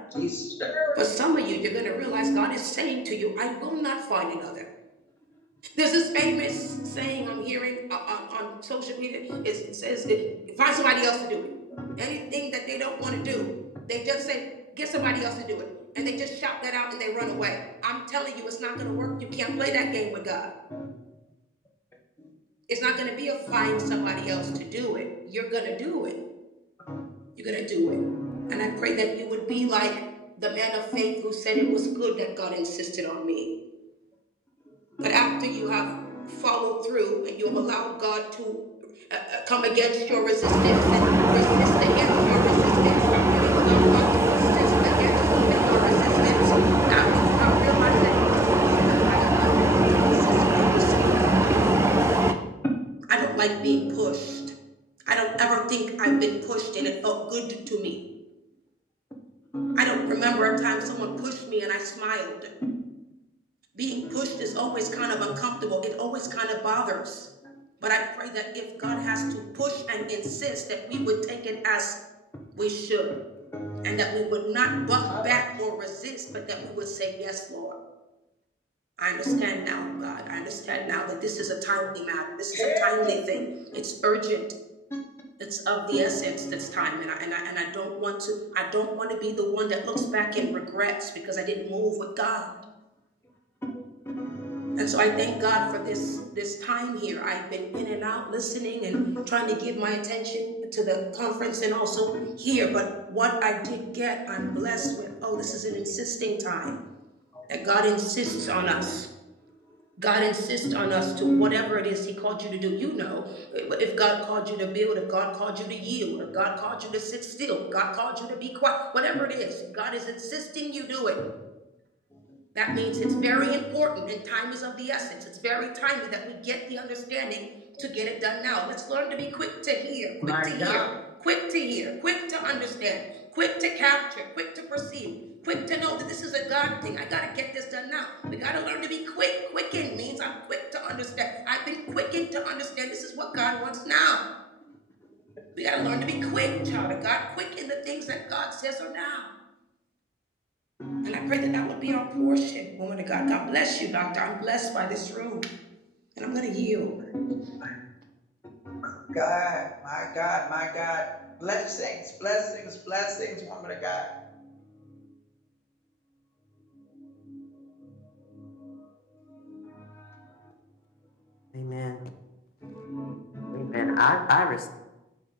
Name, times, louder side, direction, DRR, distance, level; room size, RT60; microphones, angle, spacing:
voice 1, 0.1-1.0 2.0-2.4 6.2-7.1 9.3-9.4 11.7-11.9 13.0-13.4 15.0-15.4 16.0-16.2 17.2-17.4 18.7-19.2 19.5-20.0 20.7-20.9 22.2-22.3 23.5-24.6 26.9-27.0 27.9-28.8 29.5-29.9 31.6-31.9 35.0-36.5 37.5-37.7 53.6-54.5 56.1-56.3 59.5-61.2 64.0-65.4 66.2-66.3 67.4-67.5 68.8-69.3 70.9-71.0 73.5-74.0 74.6-75.2 76.3-76.4 79.2-80.4 82.5-83.2 83.7-83.9 84.9-85.0 86.4-86.9 93.7-93.8 94.2-95.0 95.6-96.2 97.7-97.8 104.4-104.9 105.3-105.6 107.3-107.5 108.3-109.0 110.6-111.5 116.3-116.4 122.1-122.2 122.7-123.6 127.8-127.9 130.2-130.9 136.8-136.9 145.8-147.1 150.8-152.4 153.1-153.3 157.1-157.8 158.6-161.0 161.3-164.1 166.9-167.4 167.8-168.0 168.3-168.9 169.3-170.2 172.6-174.0, equal, 15° left, 0 dB, 0.9 m, -31 dB
voice 2, 1.0-4.7 5.8-10.2 10.6-11.5 12.0-13.5 13.9-14.4 14.7-15.7 15.9-20.5 22.7-26.2 27.4-28.0 28.5-30.0 30.4-33.5 35.0-35.9 36.3-46.5 46.9-51.7 53.1-54.4 55.1-58.0 59.8-62.5 63.8-67.3 67.8-71.9 72.5-73.1 73.8-77.8 79.0-83.5 83.7-84.4 85.4-92.5 94.8-99.0 99.3-106.8 107.5-109.1 110.0-121.2 122.5-127.5 127.8-130.9 131.2-133.0 133.3-135.1 135.4-144.2 145.5-149.3 151.0-155.5 156.2-156.9, right 3 dB, 55° right, 5 dB, 0.8 m, -28 dB
sound 1, 40.4-52.3, right 1 dB, 15° right, 0.3 m, -20 dB
voice 3, 171.5-172.0 173.5-174.7, left 4 dB, 55° left, 9 dB, 0.5 m, -24 dB
8.1 x 3.9 x 4.1 m, 0.98 s
head